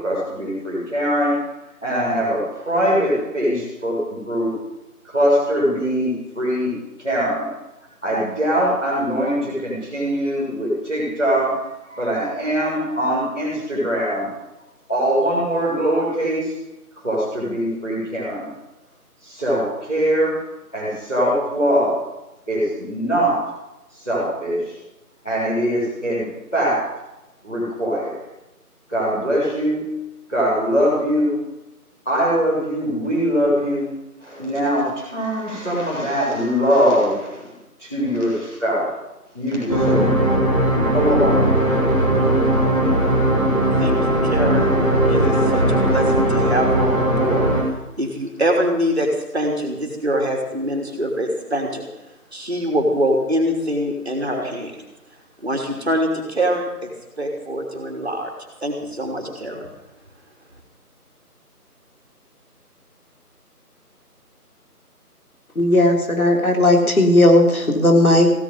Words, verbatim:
for us to be pretty caring. And I have a private Facebook group, Cluster B Free Caring. I doubt I'm going to continue with TikTok, but I am on Instagram. All one word, lowercase, Cluster B Free Caring. Self-care and self-love is not selfish, and it is in fact required. God bless you. God love you. I love you. We love you. Now turn some of that love to yourself. You deserve it. Thank you, Karen. It is such a blessing to have her. If you ever need expansion, this girl has the ministry of expansion. She will grow anything in her hands. Once you turn it to Karen, expect for it to enlarge. Thank you so much, Karen. Yes, and I'd, I'd like to yield the mic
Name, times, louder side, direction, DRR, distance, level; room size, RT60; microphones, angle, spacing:
voice 1, 0.0-1.4 1.8-4.5 5.1-6.7 7.0-7.5 8.0-11.5 11.9-14.3 14.9-16.5 17.0-18.5 19.2-20.3 20.7-21.9 22.5-23.4 23.9-24.7 25.2-26.2 26.5-26.8 27.4-28.1 28.9-29.8 30.3-31.3 32.0-33.9 34.2-37.4 37.8-38.8 39.3-40.2 40.9-41.4, equal, 5° left, -23 dB, 4.2 m, -22 dB
sound 1, 39.7-47.6, right 1 dB, 20° left, 3.4 m, -18 dB
voice 2, 43.8-44.8 45.1-47.5 48.0-51.8 52.3-54.8 55.4-56.9 57.2-58.3 58.6-59.7, equal, 40° right, 2 dB, 3.4 m, -24 dB
voice 3, 65.6-68.4, left 1 dB, 65° left, 2 dB, 3.8 m, -15 dB
16.5 x 8.8 x 9.4 m, 0.98 s
figure-of-eight pair, 175°, 47 cm